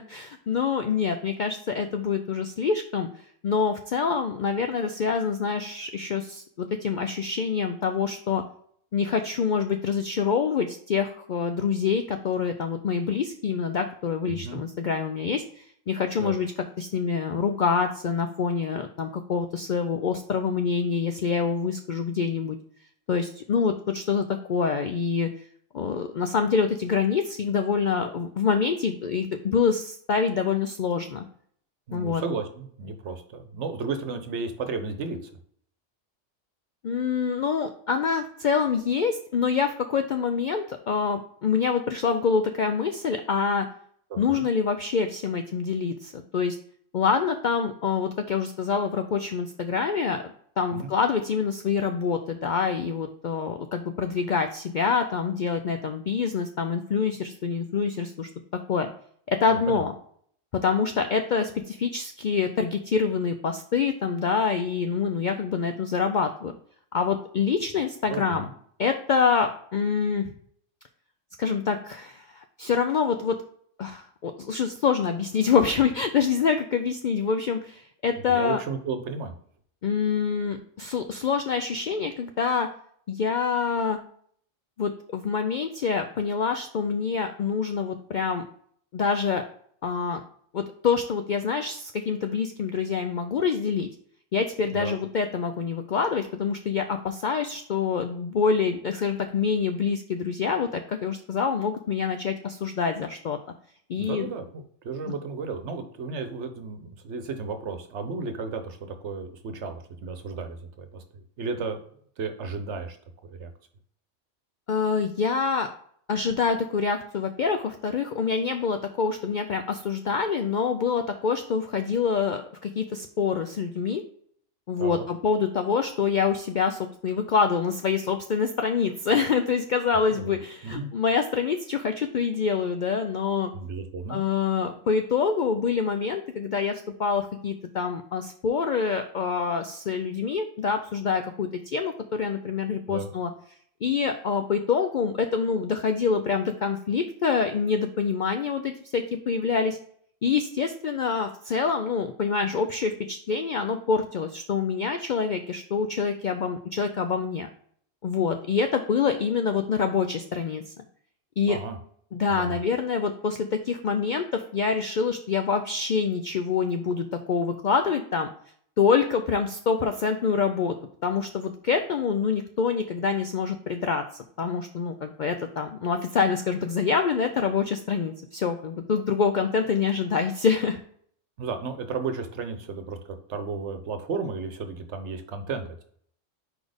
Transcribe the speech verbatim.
Ну, нет, мне кажется, это будет уже слишком. Но в целом, наверно, это связано, знаешь, еще с вот этим ощущением того, что не хочу, может быть, разочаровывать тех, э, друзей, которые там вот мои близкие именно, да, которые в личном Мгм. "Инстаграме" у меня есть. Не хочу, может Да. быть, как-то с ними ругаться на фоне там какого-то своего острого мнения, если я его выскажу где-нибудь. То есть, ну, вот вот что-то такое. И, э, на самом деле вот эти границы, их довольно в в моменте их их было ставить довольно сложно. Ну, Вот. согласен, непросто. Но, с другой стороны, у тебя есть потребность делиться. М, ну, она в целом есть, но я в какой-то момент, а, у меня вот пришла в голову такая мысль: а нужно Так. ли вообще всем этим делиться? То есть, ладно, там, а, вот как я уже сказала, в рабочем "Инстаграме", там Мгм. выкладывать именно свои работы, да, и вот, а, как бы продвигать себя, там, делать на этом бизнес, там, инфлюенсерство, не инфлюенсерство, что-то такое. Это Да, понятно. одно. Потому что это специфически таргетированные посты, там, да, и, ну ну, я как бы на этом зарабатываю. А вот личный Возможно. "Инстаграм"- это, м, скажем так, всё равно вот вот, о, слушай, сложно объяснить, в общем, даже не знаю, как объяснить. В общем, Я, в это общем, это понимаю. м, с сложное ощущение, когда я вот в моменте поняла, что мне нужно вот прям даже, а, вот то, что вот я, знаешь, с какими-то близкими друзьями могу разделить, я теперь даже Да. вот это могу не выкладывать, потому что я опасаюсь, что более, так скажем так, менее близкие друзья, вот так, как я уже сказала, могут меня начать осуждать за что-то. И Да-да-да, ну, ты же об этом говорила. Но вот у меня в этом в связи с этим вопрос: а было ли когда-то, что такое случалось, что тебя осуждали за твои посты? Или это ты ожидаешь такую реакцию? Э, я ожидаю такую реакцию, во-первых. Во-вторых, у меня не было такого, что меня прям осуждали, но было такое, что входило в какие-то споры с людьми, вот, по Так. поводу того, что я у себя, собственно, и выкладывала на своей собственной странице. То есть, казалось Да. бы, Мгм. моя страница, чё хочу, то и делаю, да. Но, Безусловно. э, по итогу были моменты, когда я вступала в какие-то там, а, споры, а, с людьми, да, обсуждая какую-то тему, которую я, например, Да. репостнула. И, а, по итогу это, ну, доходило прям до конфликта, недопонимания вот эти всякие появлялись. И, естественно, в целом, ну, понимаешь, общее впечатление, оно портилось, что у меня о человеке, что у человеки обо человека обо мне. Вот. И это было именно вот на рабочей странице. И Ага, да, да. наверное, вот после таких моментов я решила, что я вообще ничего не буду такого выкладывать там, только прям стопроцентную работу. Потому что вот к этому, ну, никто никогда не сможет придраться. Потому что, ну, как бы это там, ну, официально, скажем так, заявлено, это рабочая страница. Всё, как бы тут другого контента не ожидайте. Ну да, ну, это рабочая страница, это просто как торговая платформа или всё-таки там есть контент этим?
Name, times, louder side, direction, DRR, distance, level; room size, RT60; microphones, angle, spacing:
voice 1, 0.0-3.1 3.4-8.4 8.9-16.5 16.8-22.6 23.1-25.5 25.7-31.2 31.9-32.2 36.8-43.7 44.2-46.6 46.9-50.2 50.6-58.3 58.7-58.9 59.3-59.9 60.5-66.5 66.9-68.4 68.8-70.3 71.4-73.4 73.8-78.6 79.8-82.7 83.1-84.0 84.8-88.5 88.9-89.4 89.8-90.2 90.5-93.9 94.3-103.4 103.9-104.3 105.1-105.2 114.7-115.7 116.1-124.0 124.7-133.5 134.1-143.3 143.8-149.8 150.2-157.5 158.0-160.7 161.4-161.6 162.1-168.3 168.8-170.8 171.0-180.8, left 6 dB, 65° left, 6 dB, 0.4 m, -26 dB
voice 2, 14.3-14.6 16.2-16.3 31.9-35.3 44.3-44.4 50.7-50.9 59.5-59.8 68.1-68.5 78.3-79.3 94.7-95.0 104.0-111.8 112.2-113.0 113.2-113.5 124.8-125.0 130.0-130.4 130.6-130.9 133.5-134.2 142.9-143.1 161.5-161.8 162.3-162.6 181.4-183.0 183.3-185.8, right 4 dB, 65° right, 7 dB, 1.1 m, -33 dB
4.9 x 4.2 x 4.9 m, 0.62 s
omnidirectional pair, 1.3 m